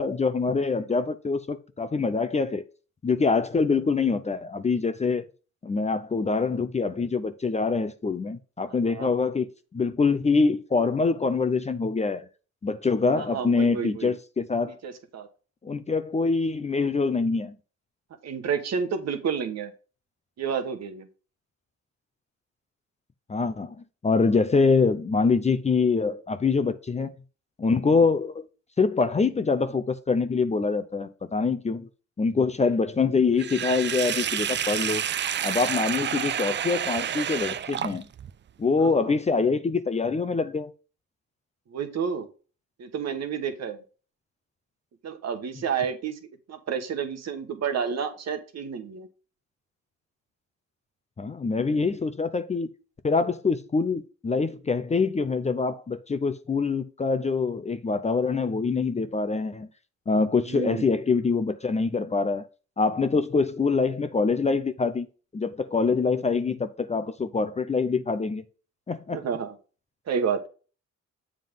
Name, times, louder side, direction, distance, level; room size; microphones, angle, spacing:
voice 1, 0.0-2.6 3.0-5.3 5.6-12.3 12.6-14.8 15.6-17.5 23.3-23.8 24.0-27.1 27.6-28.5 28.8-31.9 32.2-35.0 35.4-38.0 38.6-40.7 51.2-52.7 53.0-59.7 60.1-62.5 62.8-65.1 65.3-68.4 68.9-69.2, left 4 dB, 20° left, 0.6 m, -25 dB
voice 2, 8.7-9.1 13.2-14.1 14.8-15.3 18.2-19.7 20.4-21.1 38.8-39.1 41.7-42.3 42.8-43.8 45.0-46.2 46.5-49.1 60.4-60.8 69.1-69.5 70.1-70.5, right 6 dB, 60° right, 1.3 m, -30 dB
Sink (filling or washing), 33.4-38.3, right 9 dB, 40° right, 0.4 m, -29 dB
7.5 x 3.7 x 5.1 m
cardioid pair, 90°, 30 cm